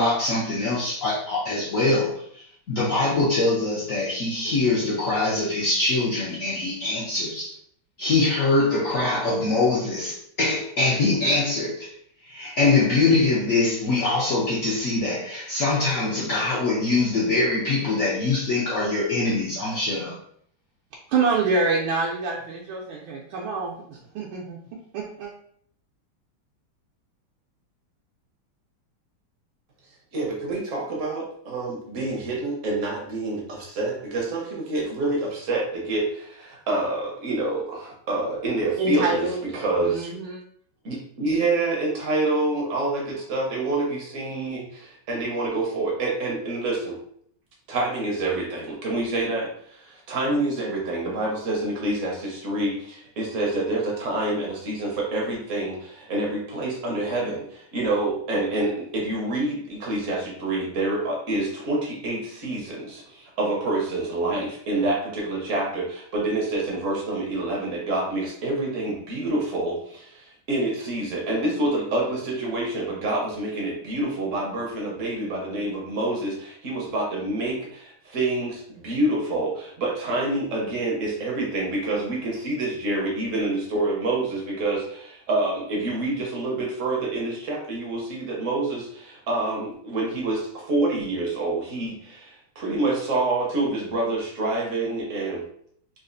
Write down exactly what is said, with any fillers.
about something else as well. The Bible tells us that he hears the cries of his children and he answers. He heard the cry of Moses and he answered. And the beauty of this, we also get to see that sometimes God would use the very people that you think are your enemies. I'm shut up. Come on, Jerry. Now you got to finish your sentence. Come on. Yeah, but can we talk about um, being hidden and not being upset? Because some people get really upset. They get, uh, you know, uh, in their feelings entitled. because, mm-hmm. yeah, entitled, all that good stuff. They want to be seen and they want to go forward. And, and, and listen, timing is everything. Can we say that? Timing is everything. The Bible says in Ecclesiastes three, it says that there's a time and a season for everything and every place under heaven. You know, and, and if you read Ecclesiastes three, there is twenty-eight seasons of a person's life in that particular chapter. But then it says in verse number eleven that God makes everything beautiful in its season. And this was an ugly situation, but God was making it beautiful by birthing a baby by the name of Moses. He was about to make things beautiful. But timing, again, is everything, because we can see this, Jerry, even in the story of Moses, because Um, if you read just a little bit further in this chapter, you will see that Moses, um, when he was forty years old, he pretty much saw two of his brothers striving and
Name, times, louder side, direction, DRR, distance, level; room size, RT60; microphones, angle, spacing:
voice 1, 0.0-7.5 8.0-11.9 12.3-20.2, left 3 dB, 70° left, -6 dB, 0.7 m, -23 dB
voice 2, 21.1-24.6 24.9-25.3 38.8-39.4 39.8-40.4, right 3 dB, 80° right, -3 dB, 1.3 m, -26 dB
voice 3, 30.1-40.1 40.8-47.0 47.7-95.4, right 2 dB, 60° right, -2 dB, 0.8 m, -27 dB
4.0 x 2.4 x 2.5 m, 0.65 s
omnidirectional pair, 2.3 m